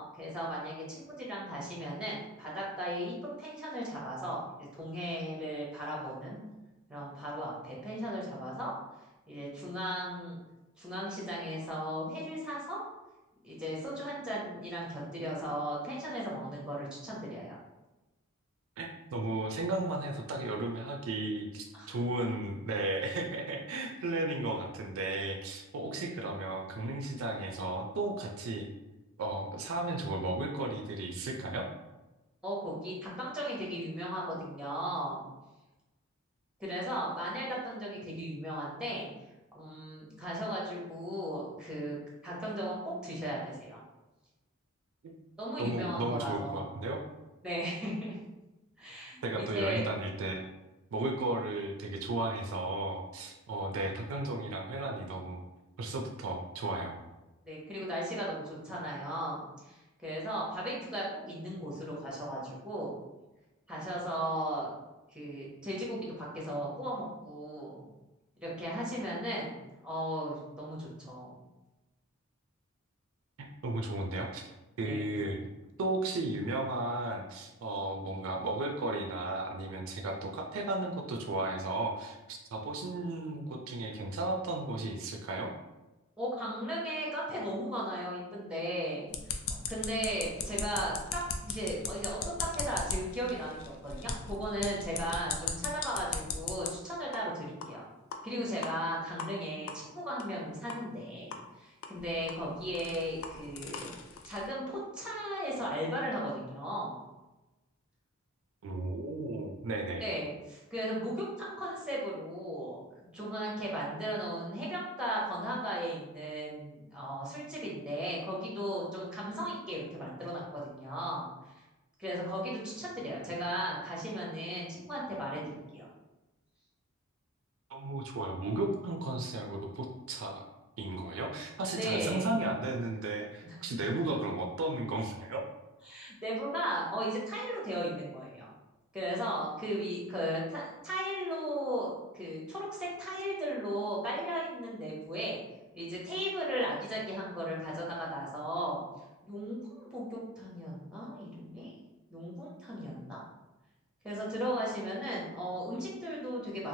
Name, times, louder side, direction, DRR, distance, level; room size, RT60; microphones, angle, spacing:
voice 1, 0.0-6.4 6.9-8.7 9.3-10.4 10.8-12.8 13.4-17.5 21.7-21.9 32.4-35.3 36.6-39.1 39.5-42.0 42.2-43.8 45.4-46.7 47.4-48.2 48.8-49.9 57.4-62.9 63.7-64.7 65.1-67.8 68.4-71.3 74.8-75.1 86.2-89.1 89.5-97.8 98.2-103.9 104.2-107.0 110.0-121.3 122.0-125.9 131.6-132.4 133.4-133.8 135.8-138.5 138.9-141.9 142.1-145.4 145.7-148.8 149.2-151.8 152.1-153.2 154.0-156.7, equal, 5° right, -5 dB, 0.7 m, -36 dB
voice 2, 18.8-28.7 29.2-31.7 45.0-45.1 45.6-47.0 49.2-50.4 50.9-55.4 55.8-57.0 73.4-74.5 74.8-75.5 75.8-85.5 108.6-110.0 127.7-130.4 130.8-135.4, right 2 dB, 70° right, 2 dB, 0.4 m, -34 dB
sound 1, 89.1-96.7 97.1-97.2 97.6-97.7 98.1-98.2 98.6-98.7 99.2-99.3 99.7-99.8 100.2-100.3 100.7-100.8 101.3-101.4 101.8-104.5, left 5 dB, 70° left, 0.3 m, -38 dB
3.0 x 2.0 x 2.7 m, 1.0 s
head